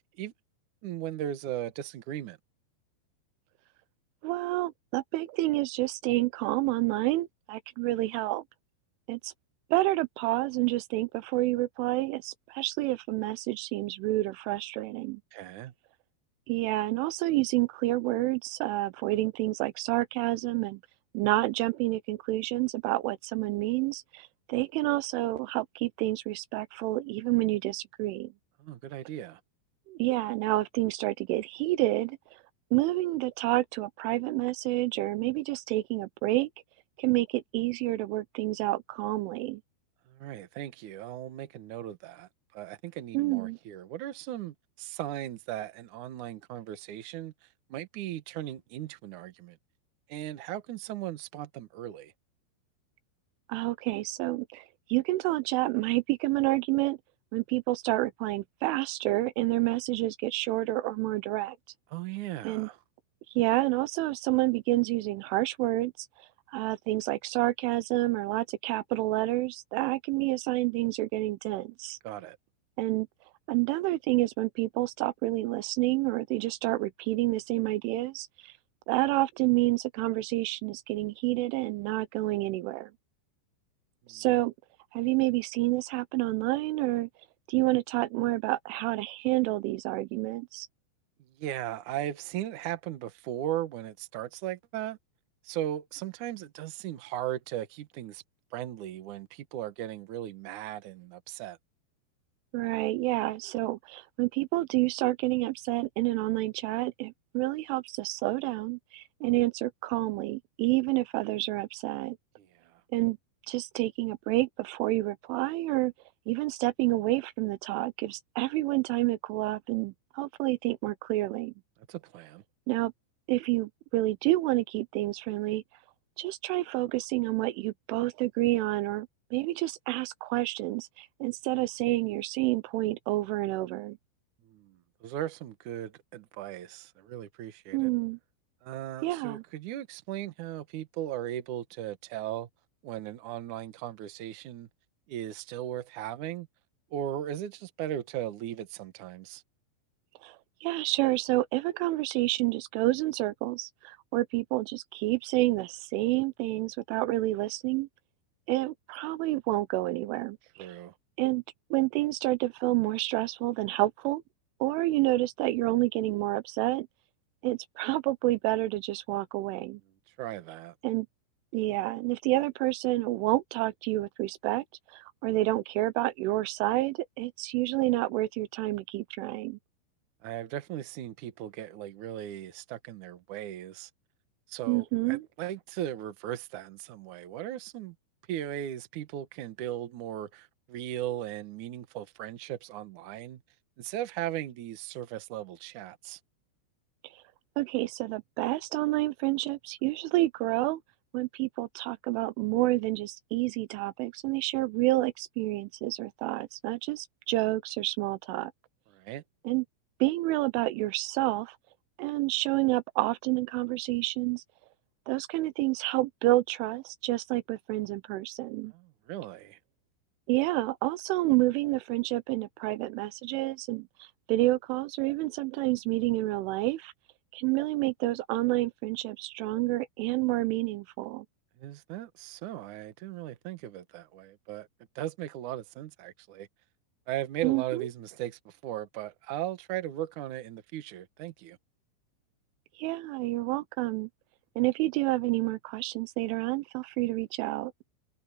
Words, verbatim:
Even when there's a disagreement. Well, the big thing is just staying calm online. That can really help. It's better to pause and just think before you reply, especially if a message seems rude or frustrating. Okay. Yeah, and also using clear words, uh, avoiding things like sarcasm, and not jumping to conclusions about what someone means. They can also help keep things respectful even when you disagree. Oh, good idea. Yeah, now if things start to get heated, moving the talk to a private message or maybe just taking a break can make it easier to work things out calmly. All right, thank you. I'll make a note of that. But I think I need more Mm. here. What are some signs that an online conversation might be turning into an argument? And how can someone spot them early? Okay, so you can tell a chat might become an argument when people start replying faster and their messages get shorter or more direct. Oh, yeah. And yeah, and also if someone begins using harsh words, uh, things like sarcasm or lots of capital letters, that can be a sign things are getting tense. Got it. And another thing is when people stop really listening or they just start repeating the same ideas, that often means the conversation is getting heated and not going anywhere. Hmm. So, have you maybe seen this happen online, or do you want to talk more about how to handle these arguments? Yeah, I've seen it happen before when it starts like that. So sometimes it does seem hard to keep things friendly when people are getting really mad and upset. Right, yeah. So, when people do start getting upset in an online chat, it really helps to slow down and answer calmly, even if others are upset. Yeah. And just taking a break before you reply or even stepping away from the talk gives everyone time to cool off and hopefully think more clearly. That's a plan. Now, if you really do want to keep things friendly, just try focusing on what you both agree on, or maybe just ask questions instead of saying your same point over and over. Hmm, those are some good advice. I really appreciate it. Hmm, Uh, so yeah. could you explain how people are able to tell when an online conversation is still worth having, or is it just better to leave it sometimes? Yeah, sure. So if a conversation just goes in circles, or people just keep saying the same things without really listening, it probably won't go anywhere. True. And when things start to feel more stressful than helpful, or you notice that you're only getting more upset, it's probably better to just walk away. Mm, try that. And yeah, and if the other person won't talk to you with respect, or they don't care about your side, it's usually not worth your time to keep trying. I've definitely seen people get like really stuck in their ways. So I'd Mm-hmm. like to reverse that in some way. What are some P O As people can build more real and meaningful friendships online instead of having these surface level chats? Okay, so the best online friendships usually grow when people talk about more than just easy topics and they share real experiences or thoughts, not just jokes or small talk. Right? And being real about yourself and showing up often in conversations, those kind of things help build trust, just like with friends in person. Oh, really? Yeah, also moving the friendship into private messages and video calls, or even sometimes meeting in real life, can really make those online friendships stronger and more meaningful. Is that so? I didn't really think of it that way, but it does make a lot of sense actually. I have made a lot of Hmm. these mistakes before, but I'll try to work on it in the future. Thank you. Yeah, you're welcome. And if you do have any more questions later on, feel free to reach out.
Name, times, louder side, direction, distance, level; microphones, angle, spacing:
voice 1, 0.8-2.4 15.3-15.7 28.6-29.4 40.1-47.3 47.7-49.6 50.1-52.1 61.9-62.8 72.0-72.4 84.0-84.3 91.4-95.0 95.4-98.2 98.5-101.6 112.4-112.8 121.9-122.4 134.5-137.9 138.6-142.5 142.8-144.7 145.1-146.5 146.9-149.4 160.6-160.9 170.2-170.7 180.2-183.9 184.5-188.0 188.3-193.4 193.8-196.2 208.9-209.2 218.7-219.6 231.6-234.7 235.0-236.5 237.1-241.6, right 12 dB, 70° right, 1.9 m, -37 dB
voice 2, 4.2-8.4 9.1-9.3 9.7-15.2 16.5-20.8 21.1-28.3 29.9-32.2 32.7-36.5 37.0-39.6 43.1-43.6 53.5-54.6 54.9-57.0 57.3-61.6 62.4-62.7 63.4-65.9 66.5-72.0 72.8-73.1 73.5-78.5 78.9-82.9 84.1-84.5 84.9-87.1 87.5-90.7 102.5-112.2 112.9-113.2 113.5-115.9 116.3-121.5 122.7-122.9 123.3-125.6 126.2-134.0 137.7-138.2 139.0-139.4 150.2-150.4 150.6-157.9 158.5-160.8 161.2-161.4 161.7-164.2 164.6-166.9 167.4-169.8 170.8-171.1 171.5-174.7 174.9-179.6 184.7-185.3 197.6-200.8 201.1-208.5 209.5-209.6 210.0-211.6 212.0-214.4 215.1-218.7 220.3-226.9 227.3-231.3 237.4-237.9 242.8-244.1 244.6-247.7, right 19 dB, 85° right, 3.3 m, -29 dB
omnidirectional pair, 5.5 m